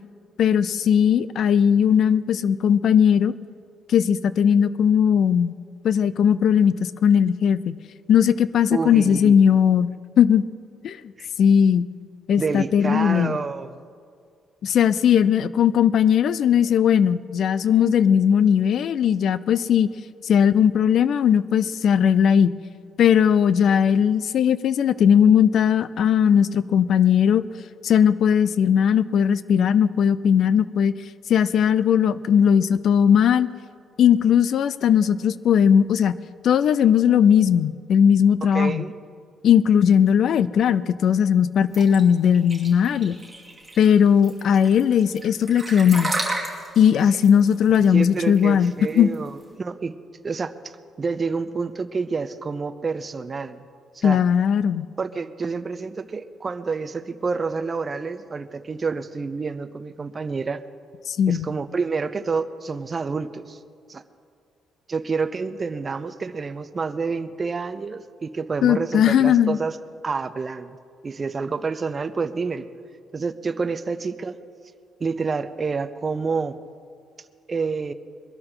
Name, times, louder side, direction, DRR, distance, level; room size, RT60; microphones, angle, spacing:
voice 1, 0.4-3.3 3.9-5.5 5.8-7.8 8.1-9.9 10.2-10.4 10.8-11.0 11.4-11.9 12.3-13.4 14.6-19.9 20.2-22.5 23.0-27.4 27.8-30.9 31.3-33.5 34.0-36.2 36.4-38.8 39.4-43.2 43.8-46.1 46.8-49.1 54.0-54.9 61.1-61.5 68.6-69.6, left 8 dB, 55° left, 16 dB, 0.4 m, -18 dB
voice 2, 8.7-9.3 11.2-11.3 12.3-13.8 38.5-38.9 47.9-50.0 50.2-53.6 53.9-54.2 55.0-60.6 61.3-63.6 63.9-64.0 64.9-69.8 70.0-70.8 71.0-72.7 73.1-74.4 75.0-76.6 77.5-77.9, right 4 dB, 25° right, 10 dB, 0.5 m, -28 dB
sound 1, 41.7-49.4, right 2 dB, 10° right, 2.7 m, -32 dB
22.0 x 12.5 x 3.9 m, 2.3 s
cardioid pair, 150°, 0 cm